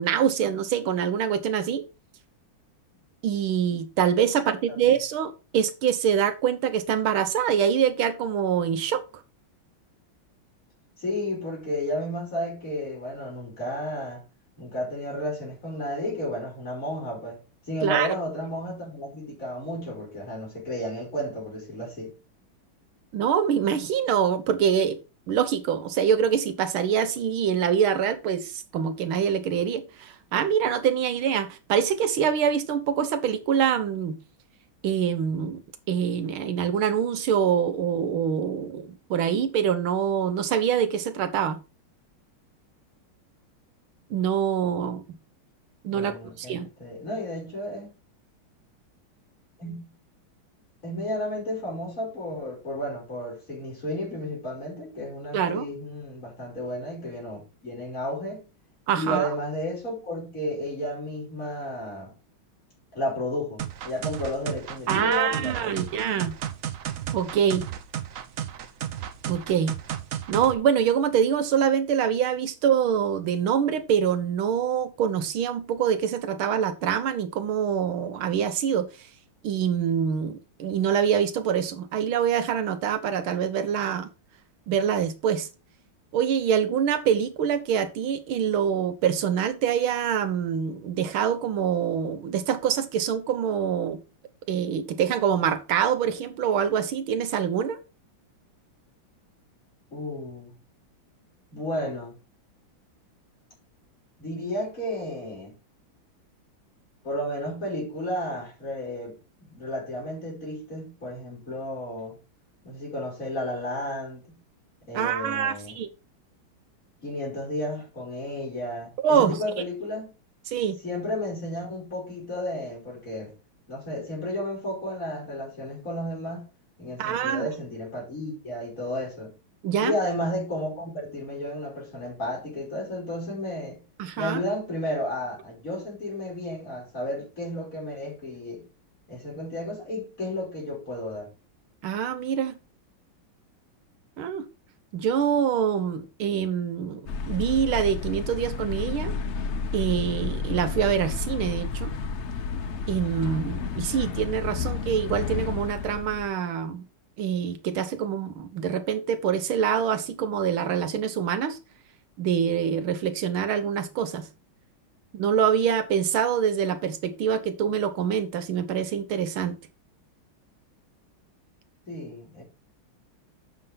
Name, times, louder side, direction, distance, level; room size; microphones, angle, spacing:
voice 1, 0.0-1.8 3.2-9.0 17.8-18.1 23.1-25.0 25.3-34.2 34.8-35.6 35.9-41.6 44.1-45.0 45.8-46.7 55.3-55.7 58.9-59.3 64.9-66.3 67.1-67.7 69.3-69.8 70.3-78.9 79.4-84.1 84.7-85.5 86.1-94.0 94.5-97.8 114.9-115.9 119.0-119.4 120.5-120.8 127.0-127.6 129.6-130.0 134.0-134.4 141.8-142.5 144.2-144.5 144.9-149.2 149.7-151.9 152.9-156.8 157.2-161.6 162.2-164.3 165.1-169.6, right 8 dB, 80° right, 1.7 m, -25 dB
voice 2, 11.0-14.2 14.6-17.4 17.7-22.2 45.9-47.9 49.6-49.9 50.8-58.5 58.9-62.1 62.9-65.9 99.9-100.5 101.5-102.1 104.2-105.6 107.0-112.2 112.6-114.4 114.9-115.8 117.0-120.1 120.8-123.3 123.7-126.5 126.8-129.4 129.8-133.8 134.2-138.6 139.1-141.3 171.9-172.4, left 1 dB, 40° left, 5.5 m, -32 dB
sound 1, 63.6-70.5, right 10 dB, 60° right, 0.9 m, -33 dB
sound 2, 147.1-156.3, left 5 dB, 85° left, 0.6 m, -31 dB
7.6 x 6.0 x 5.4 m
omnidirectional pair, 2.3 m